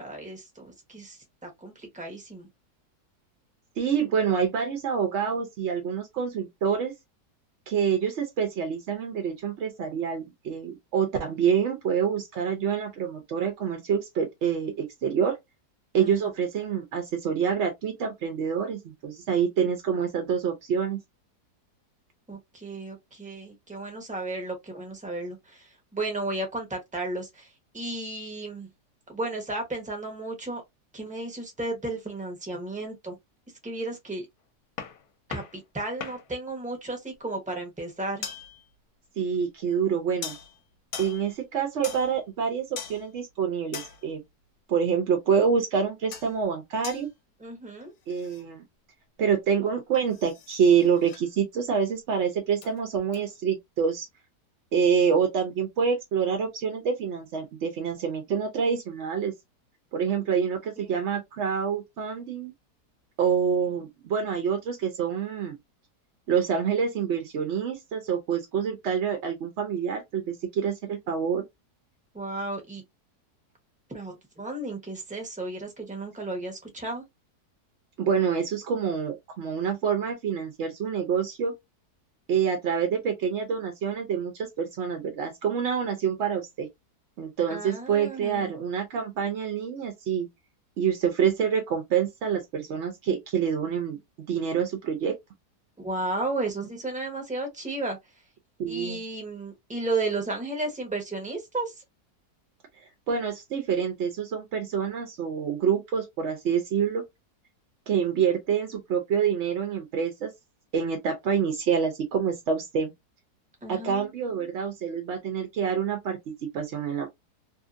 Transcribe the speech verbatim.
esto? Es que está complicadísimo. Sí, bueno, hay varios abogados y algunos consultores que ellos se especializan en derecho empresarial, eh, o también puede buscar ayuda en la promotora de comercio expe- eh, exterior. Ellos Ajá. ofrecen asesoría gratuita a emprendedores, entonces ahí tenés como esas dos opciones. Ok, ok, qué bueno saberlo, qué bueno saberlo. Bueno, voy a contactarlos. Y bueno, estaba pensando mucho, ¿qué me dice usted del financiamiento? Es que vieras que capital no tengo mucho así como para empezar. Sí, qué duro. Bueno, en ese caso hay vara- varias opciones disponibles. Eh, por ejemplo, puedo buscar un préstamo bancario, Ujú. eh, pero tengo en cuenta que los requisitos a veces para ese préstamo son muy estrictos. Eh, o también puede explorar opciones de, finanza- de financiamiento no tradicionales. Por ejemplo, hay uno que se Ok. llama crowdfunding, o bueno, hay otros que son Los Ángeles Inversionistas, o puedes consultarle a algún familiar, tal vez se quiera hacer el favor. Wow, y crowdfunding, ¿qué es eso? Vieras que yo nunca lo había escuchado. Bueno, eso es como, como una forma de financiar su negocio, eh, a través de pequeñas donaciones de muchas personas, ¿verdad? Es como una donación para usted. Entonces puede Ah, crear una campaña en línea, sí, y usted ofrece recompensas a las personas que, que le donen dinero a su proyecto. wow, eso sí suena demasiado chiva. Y Y, mm, y lo de Los Ángeles inversionistas. bueno, eso es diferente, esos son personas o grupos, por así decirlo, que invierten su propio dinero en empresas en etapa inicial, así como está usted. A Ah, cambio, ¿verdad? Usted les va a tener que dar una participación en la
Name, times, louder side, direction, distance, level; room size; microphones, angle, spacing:
voice 1, 0.0-2.5 16.0-16.3 22.3-28.7 29.1-30.6 30.9-33.1 33.6-34.3 35.3-38.3 47.4-47.9 60.8-60.9 72.1-72.8 73.9-77.0 87.5-88.5 95.8-98.0 98.7-101.8 113.6-114.5, right 2 dB, 5° right, 0.6 m, -34 dB
voice 2, 3.8-6.9 7.7-15.4 15.9-21.0 39.2-40.4 41.0-44.2 44.7-47.1 48.1-48.6 49.2-54.1 54.7-59.3 59.9-62.5 63.2-65.6 66.3-71.4 78.0-81.6 82.3-86.7 87.2-90.3 90.8-94.0 94.3-95.1 98.6-99.0 103.1-107.0 107.9-110.3 110.7-112.9 113.7-117.1, right 7 dB, 60° right, 0.7 m, -27 dB
sound 1, 34.8-35.6 36.0-36.3 37.1-37.2 38.2-38.7 40.2-40.6 40.9-41.4 41.8-42.3 42.8-43.1 43.7-44.1 46.1-46.4 46.8-47.1 47.8-48.4 49.9-51.3 52.6-52.9 53.1-53.3, left 7 dB, 90° left, 1.2 m, -40 dB
2.8 x 2.6 x 2.4 m
omnidirectional pair, 1.7 m